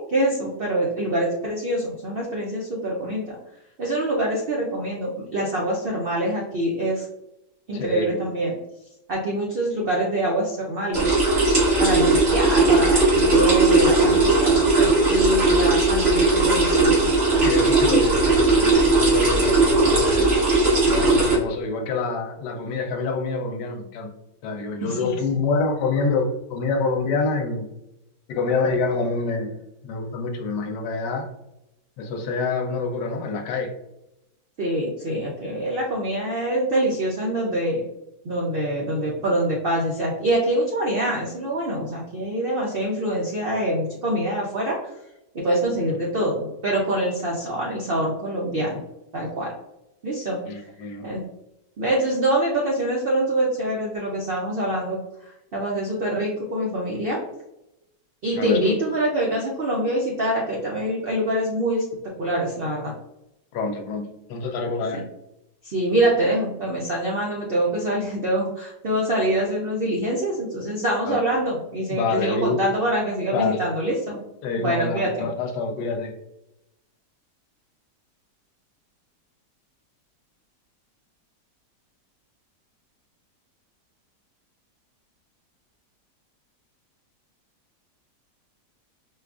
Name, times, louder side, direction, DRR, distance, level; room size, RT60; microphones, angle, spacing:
voice 1, 0.0-3.4 3.8-7.1 7.7-8.5 9.1-11.1 11.8-17.1 24.8-25.1 34.6-37.8 38.2-44.8 45.3-48.8 49.1-49.5 50.0-50.4 51.0-51.2 51.8-57.2 58.2-61.8 62.2-62.9 64.9-65.0 65.6-74.2 74.6-75.3, right 1 dB, 75° right, -2 dB, 0.5 m, -25 dB
voice 2, 7.7-8.2 17.4-20.3 20.8-24.1 24.4-27.7 28.3-31.3 32.0-33.7 50.5-51.1 58.4-58.8 63.5-65.0 71.1-71.2 71.9-72.6 73.3-73.7 74.4-76.1, left 3 dB, 80° left, 4 dB, 1.2 m, -26 dB
sound 1, 10.9-21.3, right 2 dB, 40° right, 1.6 m, -18 dB
4.5 x 2.4 x 2.4 m, 0.88 s
omnidirectional pair, 1.8 m